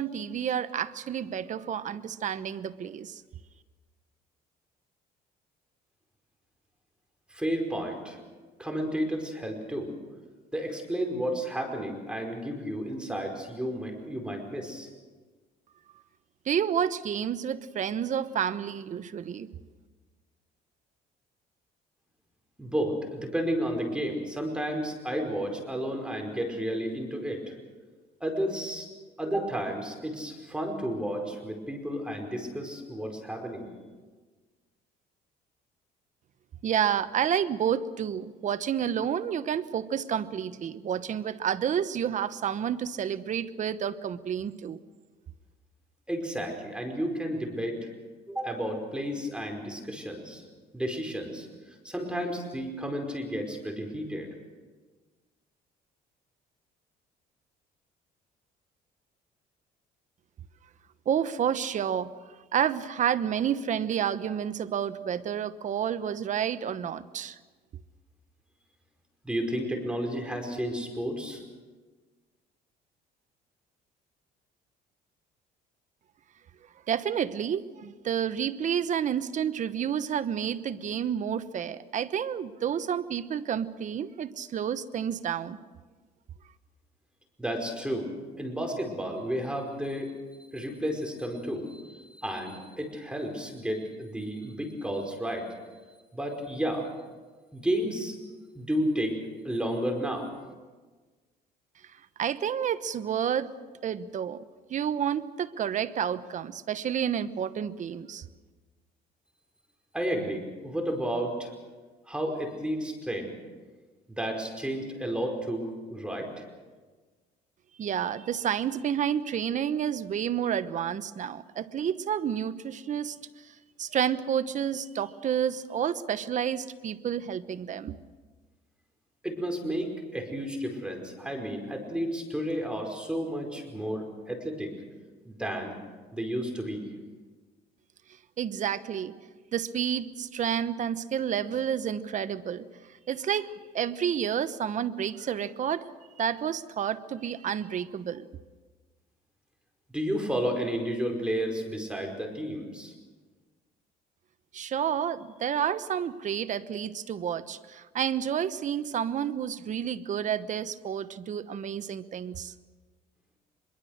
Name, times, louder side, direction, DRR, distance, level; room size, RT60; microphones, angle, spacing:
voice 1, 0.0-3.2 16.4-19.5 36.6-44.8 61.1-62.2 62.5-67.4 76.9-85.6 102.2-103.5 103.8-108.2 117.8-123.2 123.4-123.5 123.8-128.0 138.4-139.2 139.5-142.7 143.1-145.9 146.2-148.3 154.5-162.5, right 9 dB, 45° right, 12 dB, 1.1 m, -30 dB
voice 2, 7.3-8.2 8.6-9.9 10.5-14.9 22.6-27.6 28.2-28.9 29.2-33.7 46.1-47.9 48.3-50.4 50.7-51.5 51.8-54.3 69.2-71.4 87.4-90.1 90.5-95.5 96.1-96.9 97.5-98.2 98.5-99.2 99.4-100.3 109.9-111.5 112.1-113.3 114.1-116.4 129.2-134.7 135.2-135.7 136.1-136.9 149.9-152.9, equal, 5° right, 2 dB, 5.0 m, -32 dB
24.5 x 22.5 x 6.5 m, 1.3 s
cardioid pair, 110°, 17 cm